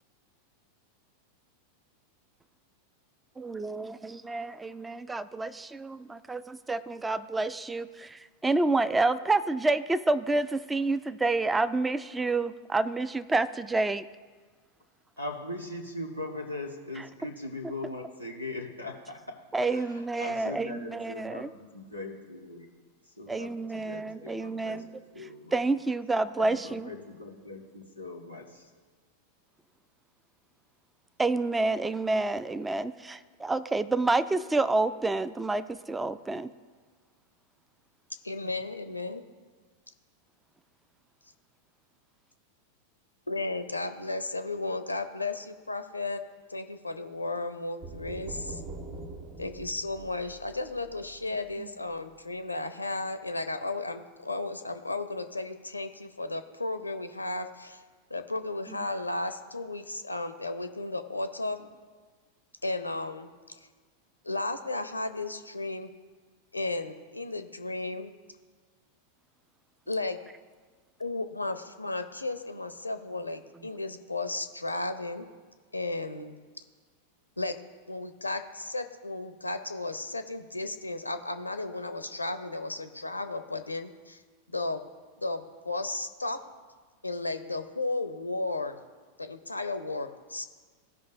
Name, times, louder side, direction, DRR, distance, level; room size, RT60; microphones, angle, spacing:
voice 1, 3.4-14.0 19.5-21.5 23.3-24.9 25.5-26.9 31.2-36.5, right 3 dB, 10° right, 14 dB, 0.3 m, -28 dB
voice 2, 15.2-19.4 19.7-22.7 23.0-24.8 25.1-25.6 26.4-28.7, left 2 dB, 90° right, 3 dB, 1.1 m, -40 dB
voice 3, 38.2-39.2 43.3-46.2 46.5-48.6 49.4-57.8 58.1-61.7 62.6-63.6 64.2-65.9 66.5-68.1 69.9-70.2 71.0-75.3 75.7-76.4 77.4-77.6 77.9-84.2 84.5-84.8 85.2-86.4 87.0-88.8 89.2-90.4, left 2 dB, 85° left, 9 dB, 0.5 m, -34 dB
sound 1, 47.8-51.6, right 2 dB, 35° right, 1.8 m, -43 dB
16.0 x 5.3 x 2.6 m, 1.5 s
figure-of-eight pair, 90°, 0 cm